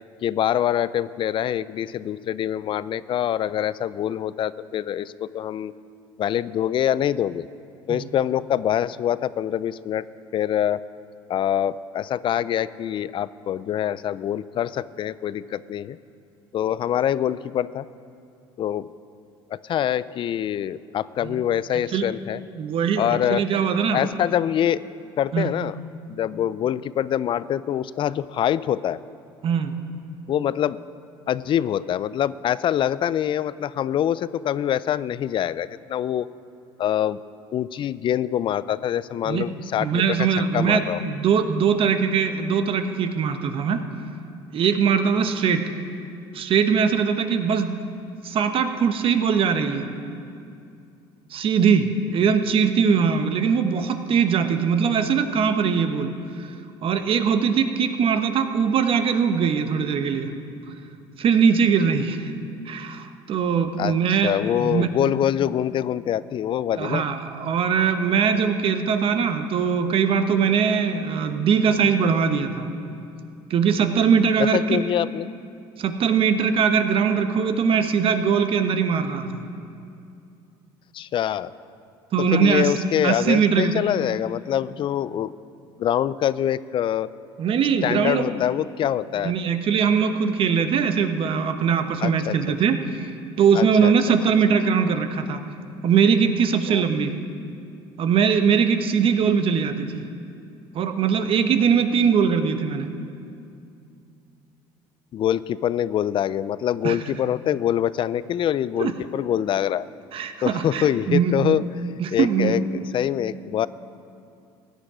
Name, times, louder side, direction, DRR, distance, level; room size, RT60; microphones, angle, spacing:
voice 1, 0.2-5.7 6.2-7.5 7.9-10.0 10.3-10.8 11.3-16.0 16.5-17.8 18.6-18.9 19.5-22.4 23.0-23.5 23.9-24.8 25.2-25.8 26.1-29.0 30.3-30.8 31.3-36.3 36.8-37.2 37.5-40.2 40.5-41.0 63.8-64.0 64.2-67.0 74.4-75.3 80.9-81.5 82.3-85.3 85.8-87.1 87.8-89.3 92.0-92.4 93.5-93.9 96.7-96.8 105.1-109.8 110.4-111.6 112.1-112.6 112.9-113.7, left 10 dB, 45° left, 17 dB, 0.4 m, -24 dB
voice 2, 21.7-22.1 22.5-24.0 25.3-25.5 29.4-29.8 39.3-39.5 39.8-43.8 44.5-45.7 46.3-47.7 48.2-49.9 51.3-56.5 56.8-60.3 61.2-62.2 62.6-64.9 66.8-72.7 73.5-74.8 75.8-79.4 82.1-82.7 83.0-83.8 87.4-88.3 89.2-93.1 93.4-95.4 95.8-97.1 98.0-100.1 100.7-102.9 106.8-107.0 108.8-108.9 110.1-111.5 112.0-112.6, right 6 dB, 50° right, 8 dB, 1.0 m, -21 dB
16.5 x 10.5 x 4.9 m, 2.5 s
supercardioid pair, 90°, 12 cm